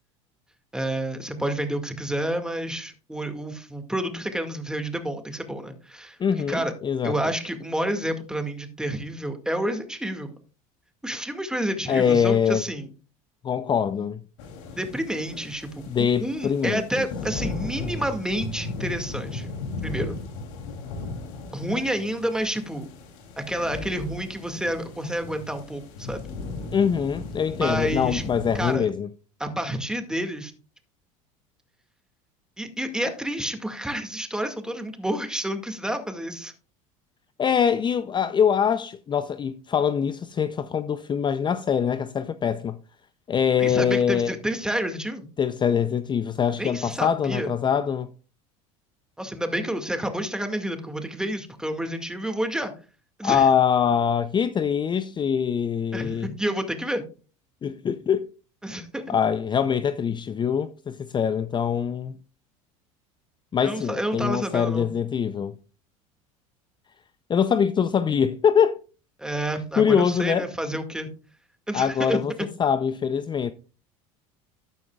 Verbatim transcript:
É, você pode vender o que você quiser, mas o, o, o produto que você tá querendo vender é bom, tem que ser bom, né? Porque, Uhum, cara, eu exato. acho que o maior exemplo pra mim de terrível é o Resident Evil. Os filmes do Resident Evil são, É, assim, concordo. deprimentes. Tipo, o um é Deprimente. até, assim, minimamente interessante. Primeiro. Ruim ainda, mas, tipo, aquela, aquele ruim que você ag- consegue aguentar um pouco, sabe? Uhum, eu entendo. Não, Mas, mas é ruim cara, mesmo. a partir deles. E, e- e é triste, porque, cara, as histórias são todas muito boas. Você não precisava fazer isso. É, e eu, a- eu acho. Nossa, e falando nisso, se a gente só falando do filme, imagina a série, né? Que a série foi péssima. Nem sabia que teve, É, teve série Resident Evil. teve série Resident Evil. Você acha que Nem ano passado, ano sabia. retrasado? Nossa, ainda bem que eu- você acabou de estragar minha vida, porque eu vou ter que ver isso, porque o Resident Evil eu vou odiar. Ah, que triste. E eu vou ter que ver. Ai, realmente é triste, viu? Pra ser sincero. Então. Eu Mas não, sa- sim, eu não tem tava uma sabendo, série de não. Resident Evil. Eu não sabia que tu não sabia. É, agora eu Curioso, sei, né? né? Fazer o quê? Agora você sabe, infelizmente.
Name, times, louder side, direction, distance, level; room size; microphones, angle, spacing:
voice 1, 0.7-6.2 6.5-6.7 7.0-10.3 11.0-12.9 14.8-15.7 16.0-19.5 19.8-20.2 21.5-22.9 23.4-26.2 27.6-28.2 28.5-28.9 29.4-30.5 32.6-36.5 43.6-45.3 46.6-47.5 49.2-52.7 53.2-53.5 55.9-57.0 58.6-59.2 63.6-64.9 69.2-71.1 71.7-72.2, right 1 dB, 5° right, 2.0 m, -29 dB
voice 2, 6.2-7.2 11.9-12.6 13.4-14.2 15.9-17.1 26.7-29.1 37.4-42.8 43.3-44.3 45.4-48.1 53.2-56.3 57.6-58.3 59.1-62.2 63.5-65.5 67.3-68.8 69.8-70.5 71.7-72.3 72.6-73.5, left 7 dB, 25° left, 0.5 m, -23 dB
sound 1, 14.4-28.8, left 3 dB, 75° left, 3.0 m, -36 dB
12.5 x 9.5 x 2.4 m
hypercardioid pair, 90°, 17 cm